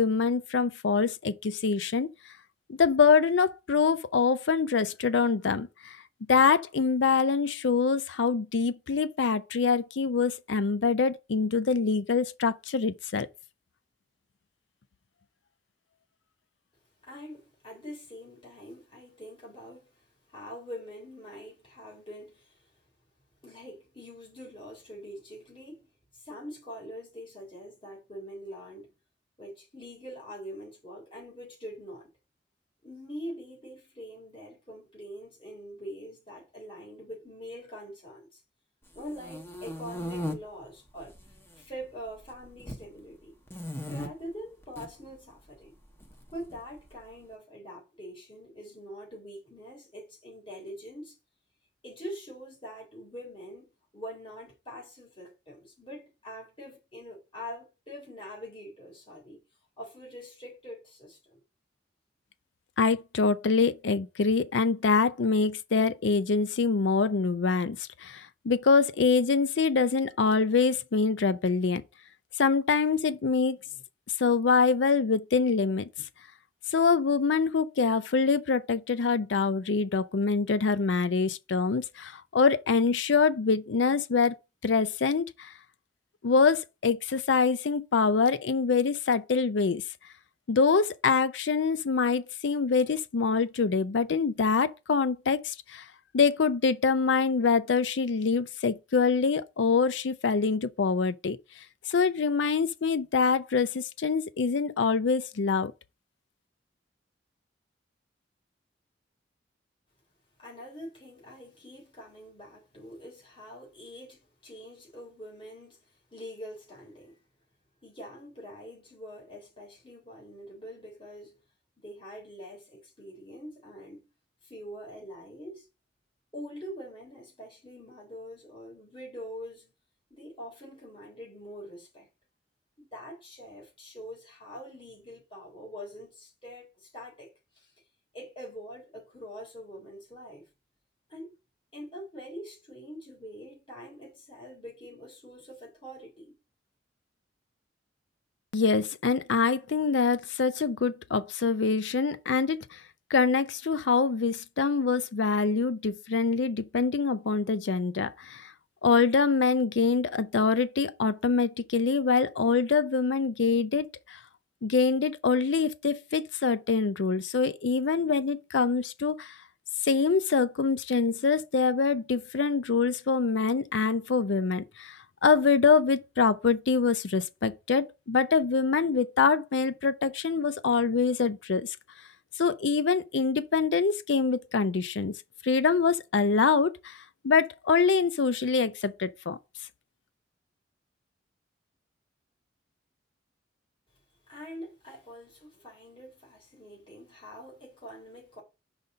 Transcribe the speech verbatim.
women from false accusation, the burden of proof often rested on them. That imbalance shows how deeply patriarchy was embedded into the legal structure itself. And at the same time, I think about how women might have been like use the law strategically. Some scholars they suggest that women learned which legal arguments work and which did not. Maybe they framed their complaints in ways that aligned with male concerns, no, like economic laws or fa- uh, family stability, rather than personal suffering. But that kind of adaptation is not weakness, it's intelligence. It just shows that women were not passive victims, but active in active navigators, sorry, of a restricted system. I totally agree, and that makes their agency more nuanced because agency doesn't always mean rebellion. Sometimes it means survival within limits. So, a woman who carefully protected her dowry, documented her marriage terms, or ensured witnesses were present was exercising power in very subtle ways. Those actions might seem very small today, but in that context, they could determine whether she lived securely or she fell into poverty. So it reminds me that resistance isn't always loud. Another thing I keep coming back to is how age changed a woman's legal standing. Young brides were especially vulnerable because they had less experience and fewer allies. Older women, especially mothers or widows, they often commanded more respect. That shift shows how legal power wasn't sta- static. It evolved across a woman's life. And in a very strange way, time itself became a source of authority. Yes, and I think that's such a good observation, and it connects to how wisdom was valued differently depending upon the gender. Older men gained authority automatically, while older women gained it gained it only if they fit certain rules. So even when it comes to same circumstances, there were different rules for men and for women. A widow with property was respected, but a woman without male protection was always at risk. So even independence came with conditions. Freedom was allowed, but only in socially accepted forms. And I also find it fascinating how economic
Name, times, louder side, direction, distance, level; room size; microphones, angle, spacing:
voice 1, 0.0-2.1 2.7-6.0 6.3-13.3 62.8-71.8 72.4-73.6 74.2-75.9 76.7-84.4 84.6-85.5 86.2-89.8 90.5-95.8 96.1-101.4 101.9-105.7 148.5-152.8 153.1-158.5 158.8-164.2 164.6-169.3 169.8-175.0 175.2-181.7 182.4-185.1 185.4-187.0 187.2-189.4, left 5 dB, 85° left, 0.5 m, -25 dB
voice 2, 17.0-20.0 20.3-22.6 23.4-28.9 29.4-32.1 32.8-38.4 39.0-41.1 41.6-43.3 43.8-45.7 46.3-51.2 51.8-59.4 59.8-61.4 110.4-115.8 116.1-117.2 117.8-121.4 121.8-124.1 124.4-125.6 126.3-129.7 130.1-132.1 132.8-137.3 137.5-137.7 138.1-140.5 141.1-141.3 141.7-146.4 194.3-198.4, equal, 30° left, 3.5 m, -44 dB
sound 1, 38.9-40.3 41.0-41.6 41.9-42.9 43.5-44.1 44.6-44.9 46.0-46.9, left 1 dB, 15° left, 1.0 m, -37 dB
5.1 x 4.1 x 5.5 m
head